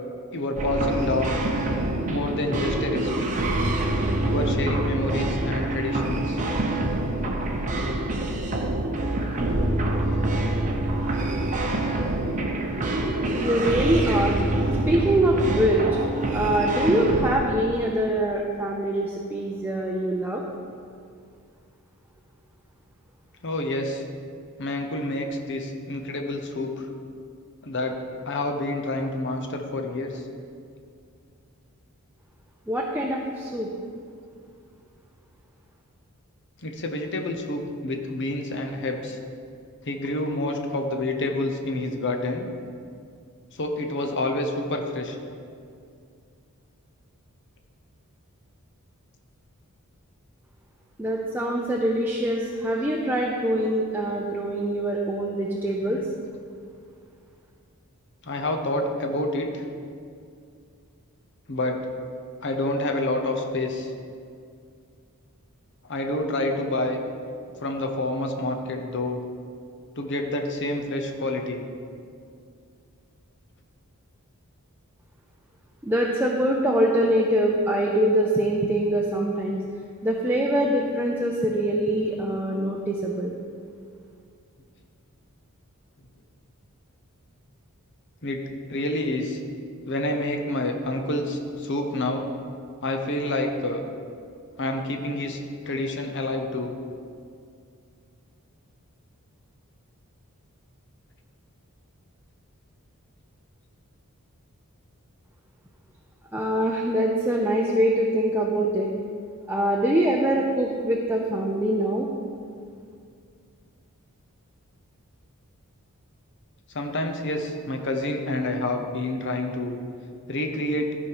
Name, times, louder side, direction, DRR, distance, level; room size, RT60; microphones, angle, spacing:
voice 1, 0.3-1.4 2.1-3.3 4.2-6.4 23.4-24.0 24.6-26.9 27.6-30.2 36.6-39.2 39.9-42.4 43.5-45.2 55.8-56.1 58.2-59.6 61.5-61.8 62.4-63.9 65.9-67.0 67.6-69.2 70.0-71.6 88.2-89.4 89.8-92.3 92.8-93.8 94.6-95.4 95.7-96.7 116.7-119.8 120.3-120.9, left 1 dB, 55° left, 4 dB, 0.9 m, -28 dB
sound 1, 0.5-17.3, right 1 dB, 35° right, 0.9 m, -26 dB
voice 2, 13.4-14.3 14.9-15.9 16.3-20.4 32.7-33.7 51.0-56.0 75.8-79.6 80.0-83.3 106.3-108.9 109.5-112.1, right 1 dB, 10° right, -1 dB, 0.5 m, -24 dB
13.0 x 5.3 x 4.8 m, 2.3 s
head